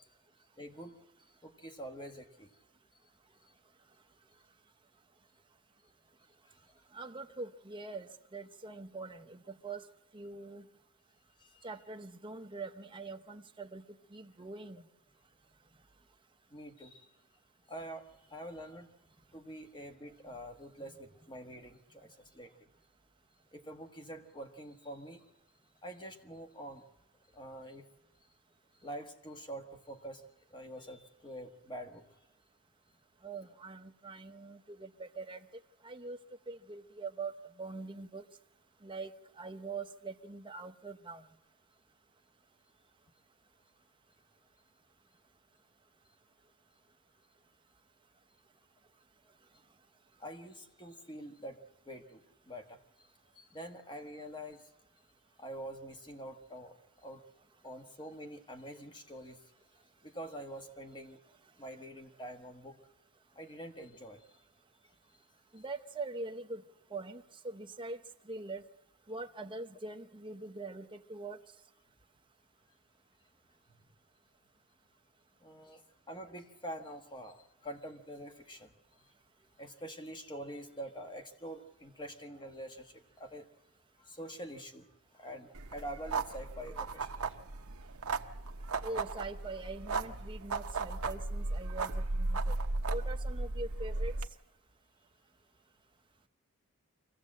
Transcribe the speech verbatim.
A good cook is always a key. A good hook, yes, that's so important. If the first few chapters don't grab me, I often struggle to keep going. Me too. I, uh, I have learned to be a bit uh, ruthless with my reading choices lately. If a book isn't working for me, I just move on. Uh, if life's too short to focus uh, yourself to a bad book. Oh, I'm trying to get better at that. I used to feel guilty about abounding books, like I was letting the author down. I used to feel that way too, but uh, then I realized I was missing out, uh, out on so many amazing stories because I was spending my reading time on book I didn't enjoy. That's a really good point. So, besides thrillers, what other genre you do gravitate towards? Uh, I'm a big fan of uh, contemporary fiction, especially stories that uh, explore interesting relationship, other social issue, and a double in sci-fi occasionally. Oh, sci-fi. I haven't read much sci-fi since I was a teenager. What are some of your favorites?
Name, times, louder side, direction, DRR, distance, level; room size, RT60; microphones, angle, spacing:
voice 1, 0.6-1.0 1.4-2.5 11.4-11.7 16.5-17.0 17.7-18.9 19.3-22.7 23.5-25.2 25.8-26.8 27.3-27.9 28.8-30.2 30.5-32.0 50.2-51.6 51.8-52.8 53.3-54.6 55.4-56.7 57.0-57.2 57.6-59.4 60.0-61.2 61.6-62.8 63.3-64.2 73.7-73.8 75.4-75.8 76.1-78.7 79.6-83.5 84.0-84.9 85.1-87.1, right 1 dB, 20° left, 5 dB, 1.4 m, -46 dB
voice 2, 6.9-9.8 10.1-10.6 11.6-13.8 14.1-14.8 20.8-20.9 33.2-35.4 35.8-36.2 36.5-37.3 37.6-38.3 38.8-41.2 65.5-66.6 66.9-68.0 68.3-68.6 69.1-71.4 88.8-92.5 92.9-94.1, right 3 dB, 20° right, 6 dB, 0.8 m, -43 dB
sound 1, 85.5-94.3, right 3 dB, 70° right, 0.9 m, -36 dB
24.5 x 15.5 x 7.5 m, 0.96 s
head